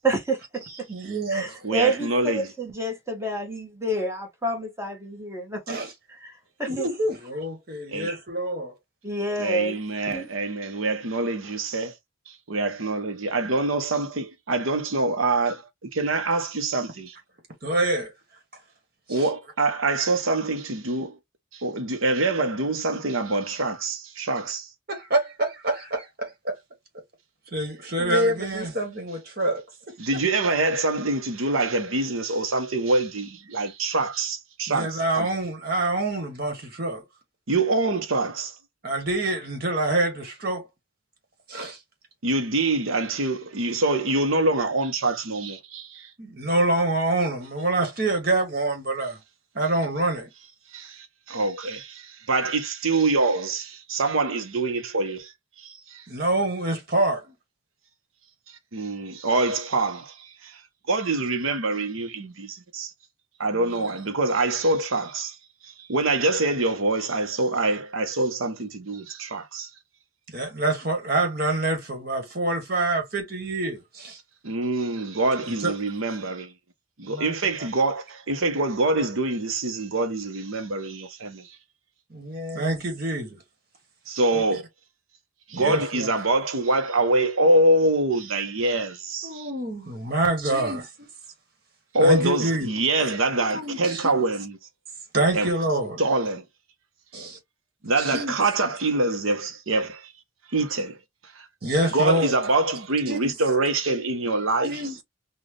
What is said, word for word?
Yeah. We acknowledge. Suggest about he's there. I promise I be here. Okay. Yes, Lord. Yeah. Amen. Amen. We acknowledge you, sir. We acknowledge you. I don't know something. I don't know. Uh, can I ask you something? Go ahead. What, I, I saw something to do. do. Have you ever do something about trucks? Trucks. Say, say that you again. Ever do something with trucks? Did you ever had something to do like a business or something welding, like trucks? Trucks. Yes, I own. I own a bunch of trucks. You own trucks? I did until I had the stroke. You did until you. So you no longer own trucks no more. No longer own them. Well, I still got one, but I I don't run it. Okay, but it's still yours. Someone is doing it for you. No, it's parked. Mm, oh, it's parked. God is remembering you in business. I don't know why, because I saw trucks. When I just heard your voice, I saw I, I saw something to do with trucks. That, that's what I've done that for about forty-five, fifty years. Mm, God is remembering. In fact, God, in fact, what God is doing this season, God is remembering your family. Yes. Thank you, Jesus. So God yes, is Lord. about to wipe away all the years. Oh, my God. Jesus. All Thank those you, years that the cankerworms Thank have you, Lord. stolen, that the caterpillars have, have eaten. Yes, God Lord. is about to bring restoration in your life.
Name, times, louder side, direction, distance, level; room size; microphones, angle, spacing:
voice 1, 0.0-0.9 1.3-5.8 6.2-6.3 6.6-6.9 9.0-9.8 10.0-10.3, right 2 dB, 15° right, 1.4 m, -28 dB
voice 2, 0.9-1.5 5.7-5.9 6.7-8.7 17.6-18.1 19.1-19.2 24.9-26.6 27.5-30.0 34.7-37.0 38.8-40.7 41.5-41.8 46.2-49.2 49.5-50.3 56.1-57.3 63.6-63.7 70.3-74.2 75.5-75.7 77.1-77.3 82.1-83.4 84.3-84.4 85.5-86.1 89.2-91.1 92.0-92.7 93.5-94.2 95.1-96.0 97.1-97.4 98.0-98.4 101.6-102.3 103.1-103.3 104.6-105.0, right 2 dB, 45° right, 1.5 m, -26 dB
voice 3, 1.6-2.5 7.9-8.1 9.4-12.0 12.3-17.2 19.1-21.2 21.5-24.7 30.0-35.3 37.5-38.5 42.2-46.1 50.7-55.3 55.6-56.0 58.5-60.6 60.9-62.9 63.4-65.4 65.6-69.7 74.4-76.5 77.0-81.6 84.1-84.7 85.5-89.5 91.9-94.6 95.3-95.5 96.0-96.4 97.8-100.1 100.5-101.0 101.2-101.5 101.9-104.8, right 2 dB, 75° right, 0.9 m, -25 dB
4.1 x 2.4 x 3.2 m
head